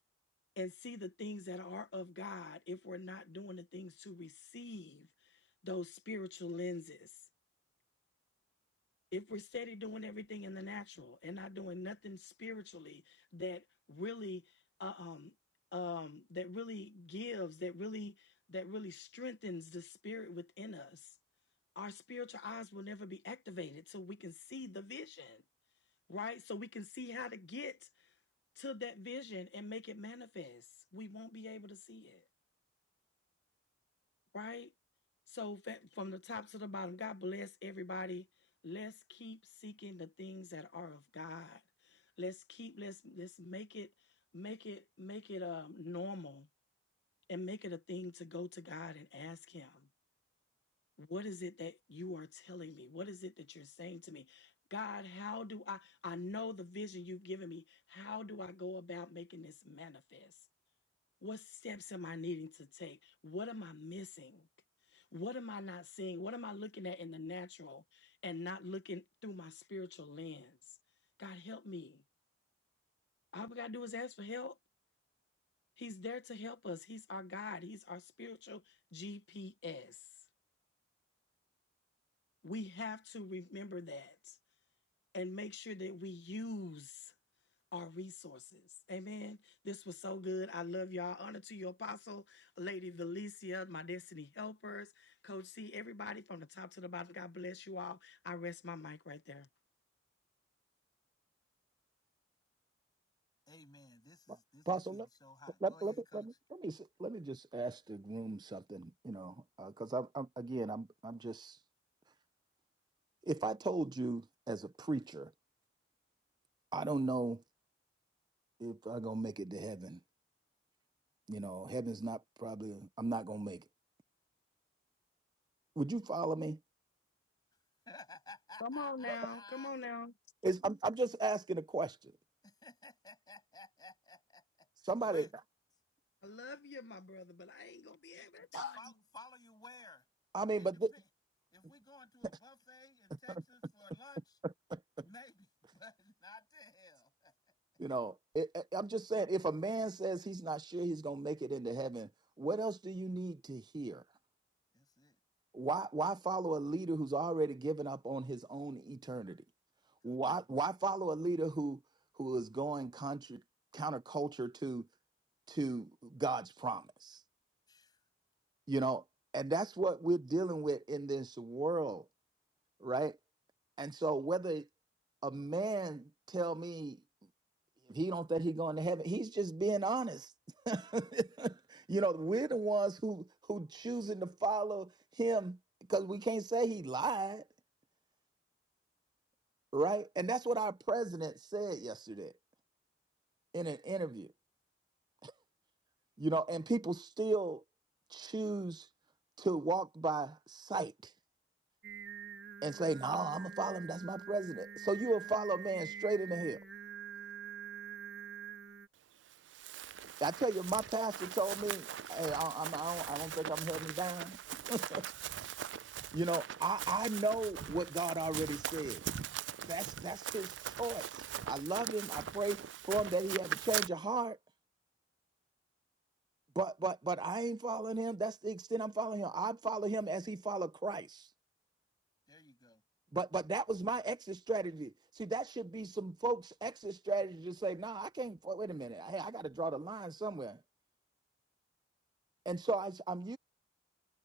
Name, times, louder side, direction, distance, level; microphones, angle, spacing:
voice 1, 0.6-7.2 9.1-15.3 15.7-21.2 21.8-25.4 26.1-28.1 28.6-32.2 34.3-34.7 35.3-38.3 38.6-43.9 44.3-46.5 47.3-49.9 51.0-60.4 61.2-64.4 64.9-70.8 71.2-72.0 73.3-74.6 75.8-80.1 82.4-84.4 85.1-87.1 87.7-99.5 128.6-130.1 136.2-138.8, left 3 dB, 70° left, 0.8 m, -44 dB
voice 2, 103.5-106.3 127.9-129.7 132.4-135.3 138.8-140.0 140.6-141.0 141.5-144.4 145.0-147.3 154.7-155.2 160.0-160.3 167.7-168.0 232.3-232.8, left 3 dB, 20° left, 7.9 m, -56 dB
voice 3, 104.7-105.1 105.6-111.6 113.3-115.3 116.7-117.4 118.6-120.0 121.3-123.6 125.8-126.6 129.1-129.2 130.4-132.0 134.8-135.3 138.5-138.6 140.3-140.9 144.7-144.8 147.8-152.1 152.4-154.0 155.5-159.4 160.0-161.8 162.2-163.4 163.7-164.9 165.5-167.2 168.7-169.0 169.3-172.0 172.8-173.2 173.8-174.7 175.2-177.0 177.9-180.3 180.7-185.6 185.9-187.4 189.7-192.3 193.5-194.3 195.2-195.3 196.2-197.6 198.1-198.9 199.4-201.1 202.6-206.6 210.2-214.4 214.7-215.1 216.1-219.0 219.6-224.4 226.6-231.3 233.1-240.6 242.5-243.4, right 3 dB, 25° right, 0.3 m, -36 dB
Singing, 201.8-208.9, right 8 dB, 65° right, 1.4 m, -46 dB
Run, 209.3-223.9, right 10 dB, 85° right, 0.4 m, -41 dB
head